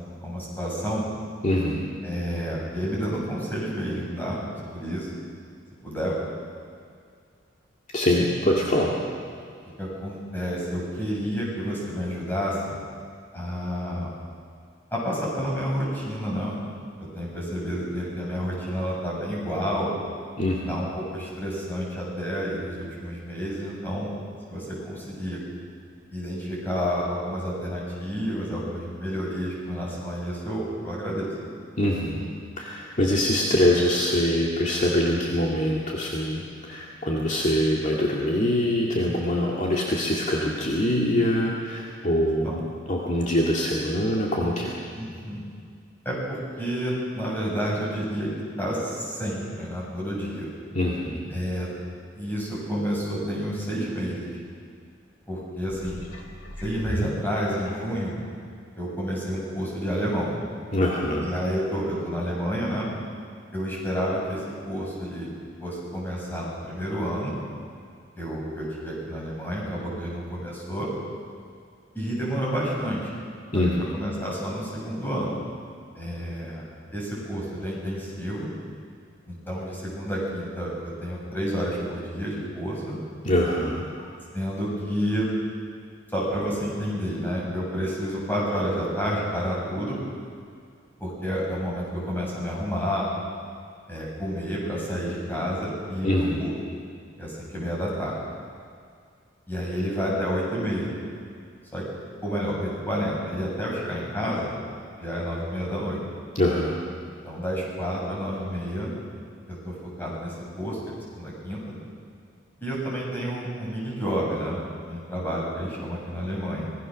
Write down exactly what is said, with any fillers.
a uma situação, Uhum. eh, e ele me dando um conselho aí, tá, sobre isso, se puder. Sim, pode falar. O que acontece, eu queria que você me ajudasse a a passar pela minha rotina, né. Eu tenho percebido que que a minha rotina ela tá bem igual, tá um Uhum. pouco estressante até aí nos últimos meses, então se você conseguir identificar algumas alternativas, algumas melhorias com relação a isso, eu eu agradeço. Uhum. Mas esse estresse você percebe ele em que momento, assim? Quando você vai dormir? Tem alguma hora específica do dia? Ou Então algum dia da semana? Como que é? uhum. É porque, na verdade, eu diria que tá sempre, né, todo dia. Uhum. Eh, e isso começou tem uns seis meses, porque, assim, seis meses atrás, em junho, eu comecei um curso de alemão. E Aham. aí eu tô eu tô na Alemanha, né, eu esperava que esse curso ele fosse começar no primeiro ano, eu eu tive aqui na Alemanha, acabou que ele não começou, e demorou bastante. Ele foi Uhum. começar só no segundo ano. Eh, esse curso ele é intensivo, então de segunda a quinta eu tenho três horas por dia de curso, Aham. sendo que, só para você entender, né, eu preciso quatro horas da tarde parar tudo, porque é é o momento que eu começo a me arrumar, eh, comer para sair de casa e ir para o Uhum. curso, que é cinco e meia da tarde. E aí ele vai até oito e meia. Só que, ou melhor, oito e quarenta. E até eu chegar em casa, já é nove e meia da noite. Aham. Então das quatro às nove e meia eu estou focado nesse curso, que é de segunda a quinta. E eu também tenho um um mini job, né, um trabalho que eles chamam aqui na Alemanha.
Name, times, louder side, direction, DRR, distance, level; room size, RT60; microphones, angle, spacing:
voice 1, 0.2-1.1 2.0-5.1 5.8-6.1 9.8-12.8 13.3-14.1 14.9-16.5 17.1-19.9 20.7-24.1 24.5-25.4 26.1-31.3 42.2-42.5 44.9-45.4 46.0-48.3 48.6-50.5 51.3-51.7 52.1-54.4 55.3-56.0 56.6-58.2 58.8-60.3 61.2-62.9 63.5-65.3 65.6-67.3 68.2-70.9 71.9-73.1 73.5-75.4 75.9-76.6 76.9-78.5 79.3-83.0 84.3-85.3 86.1-90.0 91.0-93.1 93.9-96.1 96.4-96.5 97.2-98.2 99.5-100.9 101.7-101.8 102.2-104.5 105.0-106.0 107.2-108.9 109.5-110.8 111.1-111.8 112.6-116.7, equal, 10° left, -5 dB, 7.4 m, -30 dB
voice 2, 1.4-1.8 7.9-8.9 20.4-20.7 31.8-32.3 32.6-44.7 50.7-51.3 60.7-61.3 73.5-73.8 83.2-83.8 96.0-96.4 106.4-106.8, left 1 dB, 40° left, -3 dB, 2.3 m, -24 dB
sound 1, 55.7-58.2 58.9-59.0, equal, 85° left, 2.4 m, -36 dB
26.0 x 19.5 x 6.6 m, 2.2 s
head